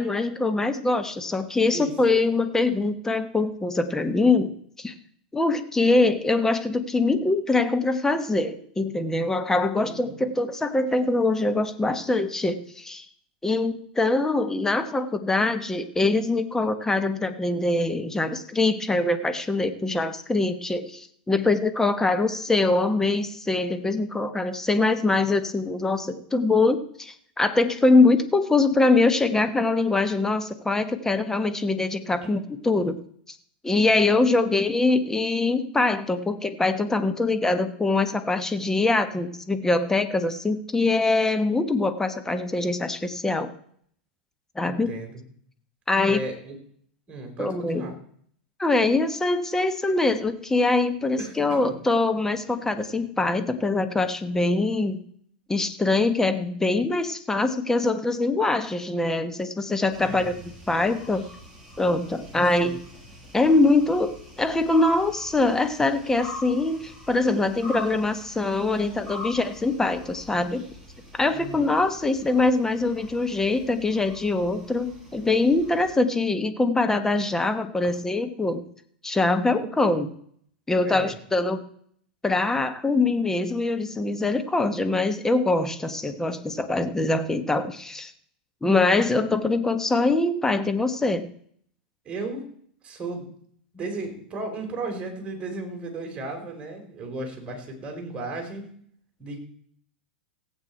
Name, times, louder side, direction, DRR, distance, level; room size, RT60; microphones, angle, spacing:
voice 1, 0.0-4.9 5.3-13.0 13.4-33.0 33.6-43.5 44.5-44.9 45.9-46.2 47.4-47.9 48.6-55.0 55.5-60.3 60.7-61.2 61.8-62.7 63.3-70.6 71.1-78.6 79.0-80.1 80.7-81.6 82.2-88.1 88.6-91.3, left 2 dB, 10° left, 9 dB, 1.2 m, -23 dB
voice 2, 9.8-10.2 32.2-32.3 44.6-45.2 46.0-46.6 47.1-47.9 51.2-51.8 60.0-60.4 62.3-62.8 71.3-71.7 80.8-81.1 92.1-92.5 92.8-93.3 93.7-98.7 99.2-99.4, right 3 dB, 25° right, 3 dB, 3.9 m, -35 dB
sound 1, 59.9-75.9, left 2 dB, 5° right, 6.9 m, -44 dB
17.0 x 8.3 x 4.4 m, 0.62 s
hypercardioid pair, 95°, 5 cm